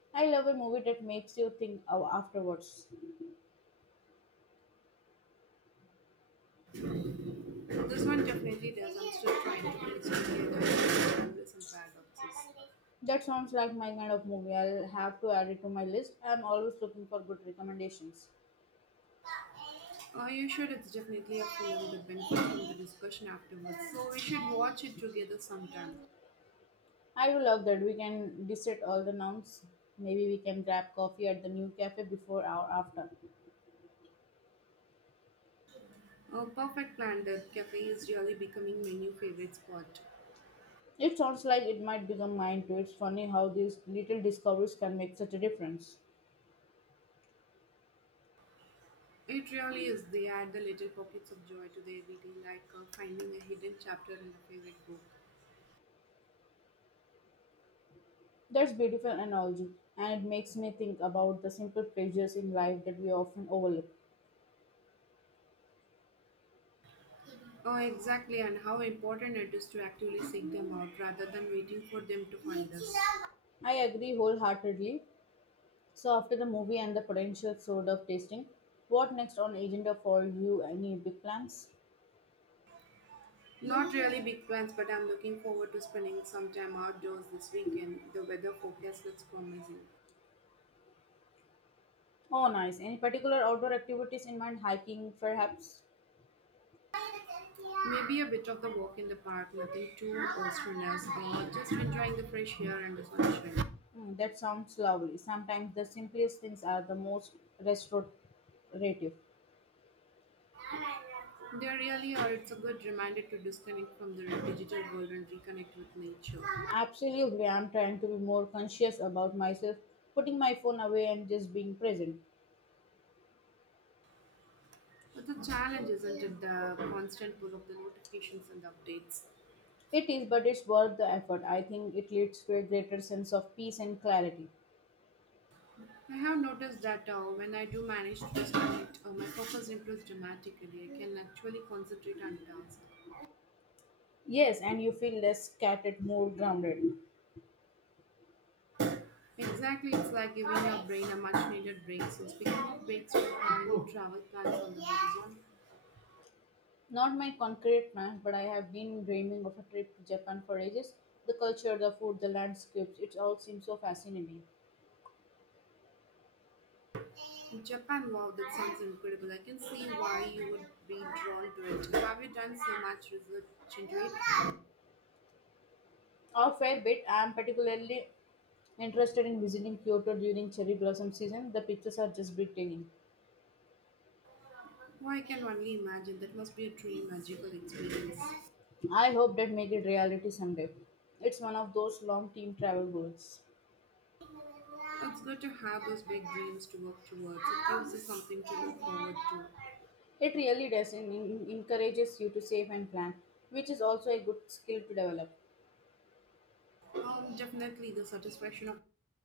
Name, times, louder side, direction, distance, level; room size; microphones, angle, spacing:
voice 1, 0.1-2.8 3.0-3.3 13.0-18.1 27.2-29.6 30.0-33.1 41.0-45.9 49.7-49.9 58.5-63.8 73.6-75.0 76.0-78.4 78.9-81.6 87.7-87.8 92.3-95.7 104.0-107.2 107.6-108.0 108.7-109.1 116.6-119.8 120.2-122.2 129.9-134.5 142.2-142.4 144.3-147.0 156.9-160.9 161.4-164.4 176.3-178.1 178.8-182.8 188.8-190.7 191.2-193.4 200.2-203.1 203.5-205.3, left 4 dB, 30° left, 0.3 m, -33 dB
voice 2, 6.7-12.7 19.2-26.1 35.7-40.8 48.6-48.7 49.3-55.2 66.8-73.3 82.7-89.9 96.9-103.6 110.5-116.7 125.1-129.2 135.5-143.3 148.7-155.4 155.7-155.8 156.1-156.2 166.9-174.5 184.2-188.5 194.2-199.8 206.8-208.8, right 4 dB, 55° right, 0.7 m, -37 dB
9.5 x 3.5 x 5.1 m
head